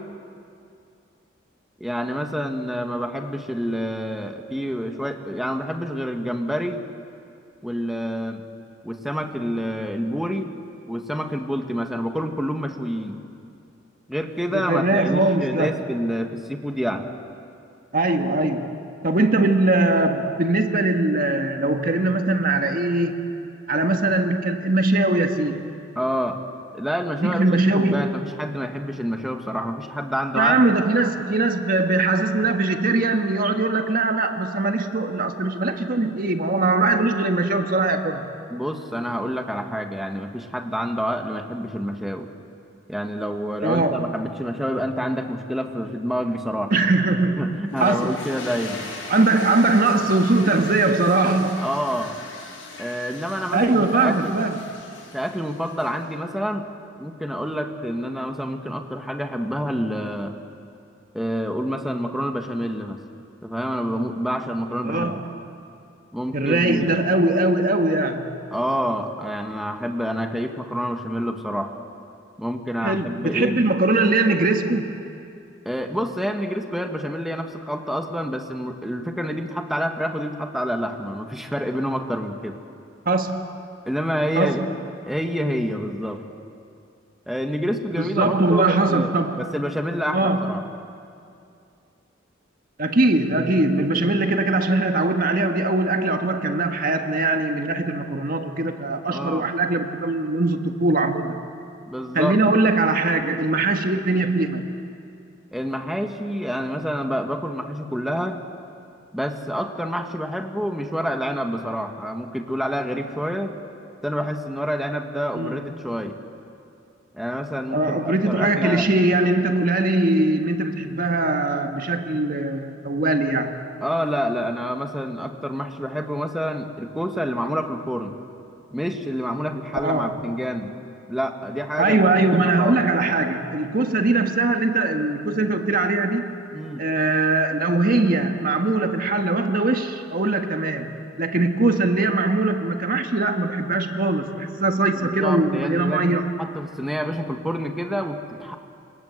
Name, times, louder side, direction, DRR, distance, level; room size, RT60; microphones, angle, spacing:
voice 1, 1.8-6.8 7.6-8.4 8.8-10.5 10.9-13.2 14.1-17.1 19.4-19.6 26.0-26.4 26.7-30.6 38.5-42.3 42.9-46.7 47.4-48.9 51.6-52.1 52.8-54.4 55.1-56.7 57.0-60.3 61.1-63.0 63.4-65.2 66.1-66.9 68.5-71.7 72.4-73.6 75.7-82.6 83.9-84.7 85.0-86.2 87.3-90.6 99.1-99.5 101.9-102.4 105.5-108.4 109.1-113.6 114.0-116.1 117.1-118.9 123.8-128.2 128.7-130.8 131.1-132.8 136.5-136.9 144.9-148.6, equal, ahead, 4 dB, 1.6 m, -28 dB
voice 2, 14.5-15.7 17.9-23.3 23.7-25.7 27.2-28.1 30.3-38.3 43.6-44.1 46.7-48.2 49.1-51.6 53.5-54.6 64.8-65.2 66.3-68.4 72.8-74.9 83.1-83.5 84.4-84.6 87.9-89.5 90.1-90.6 92.8-101.4 102.2-104.7 115.3-115.6 117.7-123.6 129.7-130.2 131.8-136.3 136.8-140.9 141.2-146.2, right 2 dB, 50° right, 5 dB, 1.6 m, -21 dB
sound 1, 47.7-56.2, left 2 dB, 80° left, 7.5 m, -39 dB
28.0 x 26.5 x 7.9 m, 2.5 s
head